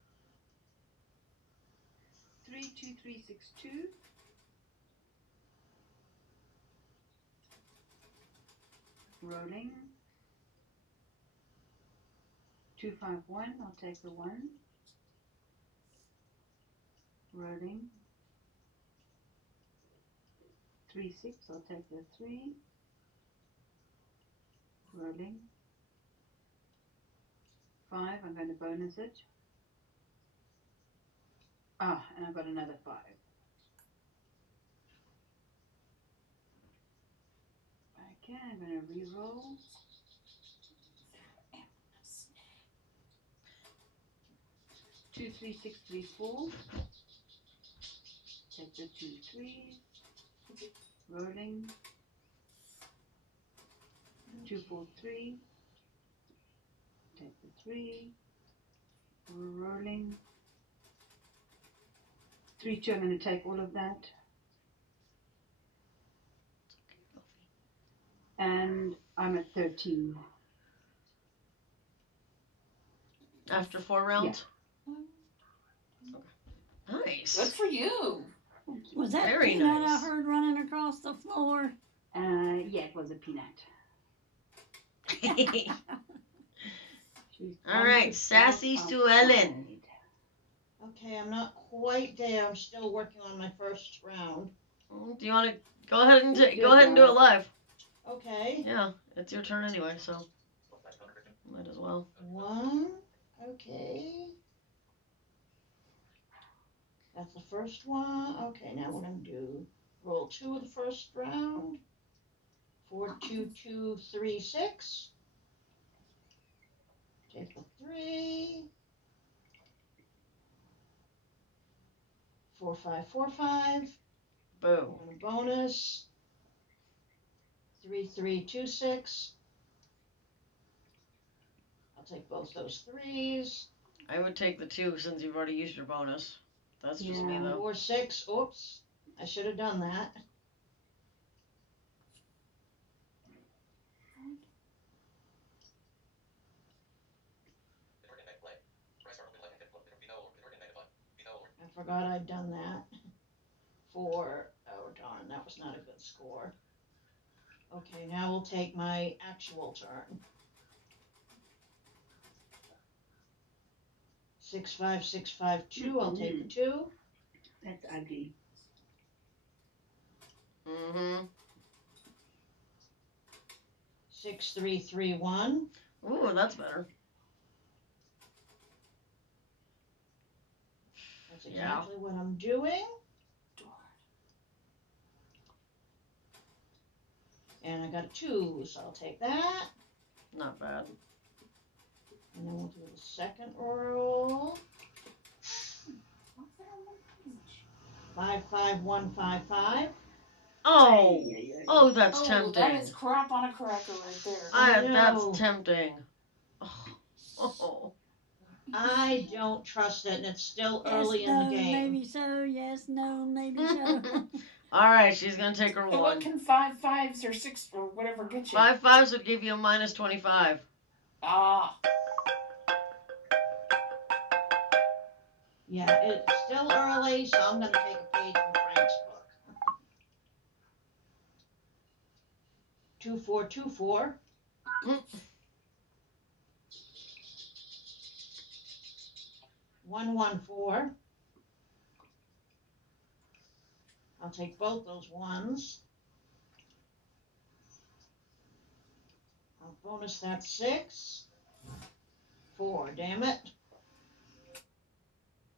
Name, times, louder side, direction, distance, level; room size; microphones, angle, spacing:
voice 1, 2.4-3.9 9.2-9.9 12.8-14.6 17.3-18.0 20.9-22.5 24.9-25.4 27.9-29.1 31.8-33.1 38.0-39.8 40.3-40.5 44.7-47.2 47.6-49.8 50.6-50.7 51.1-51.7 54.4-55.3 57.2-57.3 57.6-58.1 59.3-60.2 62.6-64.2 68.4-70.3 74.1-74.5 78.7-79.0 82.1-83.8 87.4-88.9 89.2-89.5 89.9-90.0 96.3-97.1 106.3-106.5 137.0-137.6 143.2-143.4 165.8-166.5 167.6-168.3 200.8-201.8 206.8-206.9 213.0-213.2 218.2-218.6 236.7-239.4, right 3 dB, 50° right, 1.6 m, -40 dB
voice 2, 73.5-74.3 76.9-77.5 79.2-79.7 85.1-85.6 86.6-86.9 87.7-89.6 94.9-95.5 95.9-97.4 98.6-98.9 99.3-100.2 101.5-102.0 124.6-125.0 134.1-136.3 136.8-137.6 170.7-171.2 176.0-176.8 181.0-181.1 181.5-181.8 190.3-190.9 200.6-201.3 201.7-202.8 204.5-205.1 205.4-206.0 206.6-206.8 207.4-207.7 213.6-214.2 214.7-216.2 218.5-220.6 234.8-235.0, left 1 dB, 70° left, 0.8 m, -25 dB
voice 3, 77.3-78.3 108.9-109.0 113.4-113.5 144.2-144.4 148.4-148.5 149.1-149.3 150.1-150.3 150.8-150.9 151.3-151.5 183.6-183.8 195.5-195.6 195.9-196.0 196.4-197.0 197.3-197.6 202.1-204.5 208.4-208.5 215.9-218.6 221.2-221.8, left 2 dB, 10° left, 1.1 m, -32 dB
voice 4, 79.0-81.7 85.0-85.4 85.9-86.2 207.2-207.5 210.9-214.2, right 4 dB, 30° right, 0.6 m, -32 dB
voice 5, 90.8-94.5 98.0-98.7 102.2-103.0 103.4-104.3 107.1-109.6 110.0-111.8 112.9-115.1 117.3-117.5 117.8-118.7 122.6-123.9 125.0-126.0 127.8-129.3 132.1-133.7 137.5-138.8 139.2-140.1 151.6-152.8 153.9-156.5 157.5-160.2 164.4-166.9 174.1-175.7 181.4-183.0 187.6-189.7 192.3-194.6 195.4-195.9 197.7-199.9 200.4-200.5 203.7-205.4 208.7-211.9 223.5-223.6 225.7-229.5 233.0-234.1 239.8-240.9 244.2-245.8 249.6-251.2 251.6-251.9 252.6-253.4 254.2-254.6, left 1 dB, 30° left, 0.9 m, -35 dB
voice 6, 221.8-225.1 225.9-227.0 227.3-229.1 234.7-234.8, right 9 dB, 80° right, 0.3 m, -29 dB
3.0 x 2.2 x 2.7 m
head